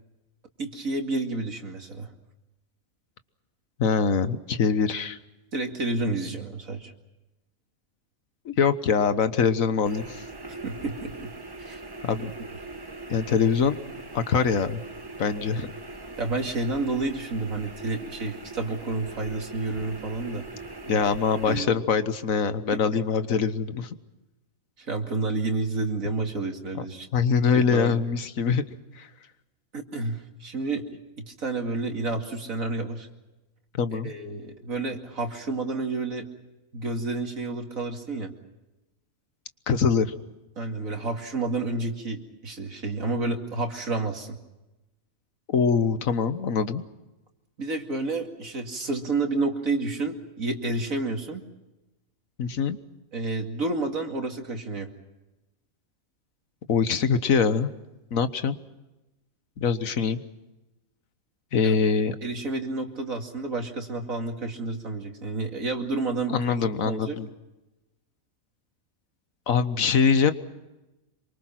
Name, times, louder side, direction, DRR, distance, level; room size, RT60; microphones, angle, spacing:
voice 1, 0.6-2.1 5.5-6.9 10.6-11.3 11.6-11.8 12.2-12.3 16.2-20.4 20.8-21.0 21.5-21.8 22.7-22.8 24.8-27.1 27.5-28.0 29.7-30.9 31.2-33.1 33.9-36.3 36.7-38.3 40.6-44.4 47.6-51.4 53.1-54.9 61.6-61.7 62.2-66.6 66.8-67.2, right 3 dB, 70° right, 3 dB, 2.8 m, -30 dB
voice 2, 3.8-5.2 8.4-10.2 12.0-12.3 13.1-13.8 14.1-14.8 15.2-15.7 20.9-23.9 26.8-26.9 27.1-28.6 29.0-29.1 33.8-34.1 39.7-40.1 45.5-46.8 52.4-52.8 56.7-57.7 58.1-58.6 59.6-60.2 61.5-62.1 66.3-67.3 69.5-70.3, left 6 dB, 75° left, 12 dB, 1.6 m, -23 dB
sound 1, 9.8-21.6, right 2 dB, 20° right, 1.0 m, -41 dB
27.0 x 24.0 x 5.9 m, 1.0 s
omnidirectional pair, 1.5 m